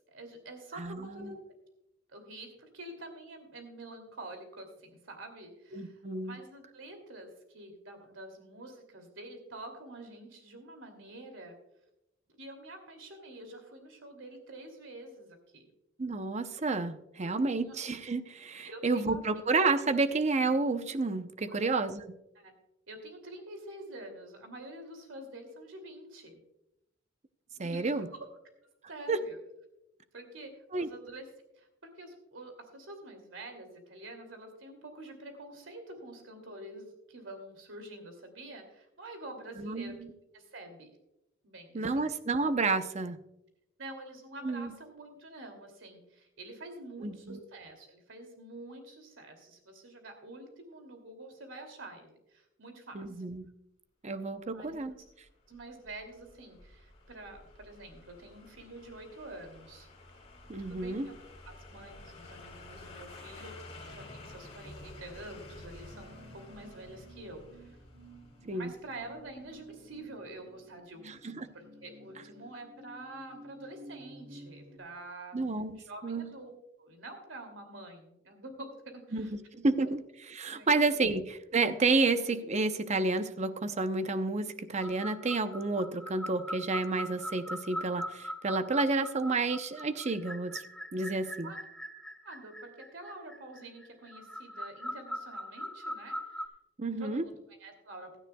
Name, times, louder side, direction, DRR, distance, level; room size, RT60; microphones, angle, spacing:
voice 1, 0.1-1.4 2.1-11.6 12.4-15.7 17.2-17.8 18.6-19.2 21.5-21.6 22.3-22.5 22.9-26.4 27.5-28.3 28.9-29.4 30.1-31.2 31.5-39.9 40.3-41.0 41.4-42.1 43.8-53.2 54.5-54.8 55.5-59.9 60.7-61.2 61.5-67.8 68.5-75.4 75.8-76.5 76.8-79.3 79.6-79.7 80.5-80.8 91.4-91.6 92.2-96.1 97.0-98.2, right 1 dB, 85° right, 5 dB, 2.6 m, -47 dB
voice 2, 0.7-1.3 5.7-6.4 16.0-22.1 27.6-28.1 29.1-29.2 30.7-30.9 39.6-40.1 41.7-43.2 44.4-44.7 47.0-47.4 52.9-53.5 54.0-54.9 60.5-61.1 68.4-68.7 71.1-71.5 75.3-76.3 79.1-90.6 90.9-91.5 96.8-97.2, right 3 dB, 35° right, 10 dB, 0.7 m, -30 dB
sound 1, 54.8-69.7 70.0-70.1, left 2 dB, 35° left, 2.6 m, -51 dB
sound 2, 65.9-74.8, right 1 dB, 65° right, 3.2 m, -53 dB
sound 3, 84.8-96.5, equal, 5° left, 1.1 m, -41 dB
16.5 x 12.0 x 2.3 m, 0.88 s
head